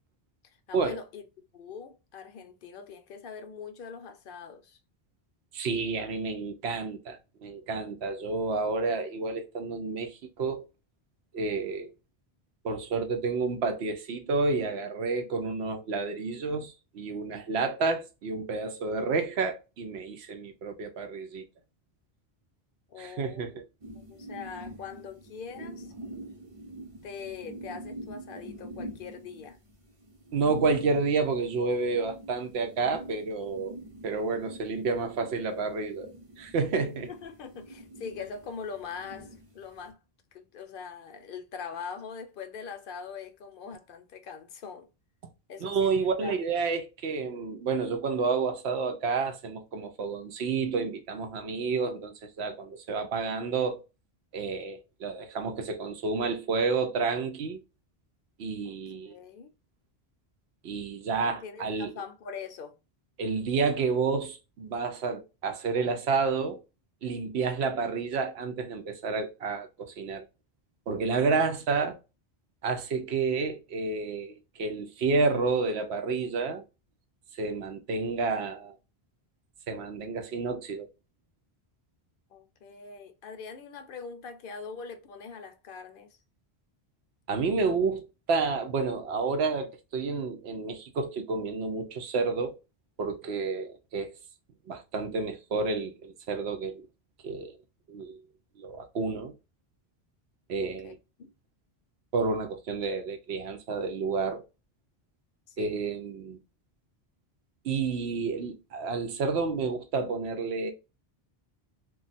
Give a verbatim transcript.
Ah, Bueno, bueno, y tú, argentino, tienes que saber mucho de los asados. sí, a mí me encanta, me encanta. Yo ahora, igual estando en México, eh, por suerte tengo un patiecito y agarré con unos ladrillos y unas latas y un pedazo de reja y me hice mi propia parrillita. O, o sea, cuando quieras, te, te haces tu asadito cualquier día. No cualquier día porque llueve bastante acá, pero, pero bueno, se limpia más fácil la parrilla. Sí, que eso es como lo más, lo más, que- o sea, el trabajo después del asado es como bastante cansón. Eso sí No, es igual la verdad. idea es que, mm, bueno, yo cuando hago asado acá hacemos como fogoncito, invitamos amigos, entonces ya cuando se va apagando, eh, lo dejamos que se consuma el fuego tranqui Ok. y, y No ya tienes al, afán por eso. el día que vos vas a hacer el asado, limpiás la parrilla antes de empezar a, a cocinar. Porque la grasa hace que, eh, que el fierro de la parrilla se mantenga, se mantenga sin óxido. Ok. Adrián, y una pregunta, ¿qué adobo le pones a las carnes? A mí me gusta, bueno, ahora que estoy en, en México estoy comiendo mucho cerdo porque es bastante mejor el, el cerdo que, que lo vacuno, Ok. eh, por una cuestión de, de crianza del lugar. Sí. Eh, y el- al cerdo me gusta ponerle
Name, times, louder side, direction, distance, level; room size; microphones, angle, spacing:
voice 1, 0.4-1.2 1.5-4.8 22.9-23.6 23.9-25.9 27.0-29.6 37.1-40.0 40.3-44.9 45.5-46.4 58.6-59.5 61.2-62.8 82.3-86.2 100.6-101.3 105.5-105.8, left 6 dB, 65° left, 0.7 m, -42 dB
voice 2, 5.5-10.7 11.3-11.9 12.6-21.5 23.0-23.6 30.3-33.8 34.0-37.1 45.6-53.8 54.3-57.6 58.4-59.1 60.6-61.9 63.2-66.6 67.0-70.3 70.9-72.0 72.6-76.6 77.4-78.8 79.7-80.9 87.3-92.6 93.0-94.2 94.7-96.9 97.2-97.6 97.9-98.2 98.6-99.3 100.5-101.0 102.1-104.4 105.6-106.4 107.6-110.7, right 4 dB, 90° right, 0.9 m, -30 dB
sound 1, 23.8-39.9, right 1 dB, 35° right, 0.8 m, -45 dB
2.4 x 2.3 x 4.0 m
omnidirectional pair, 1.0 m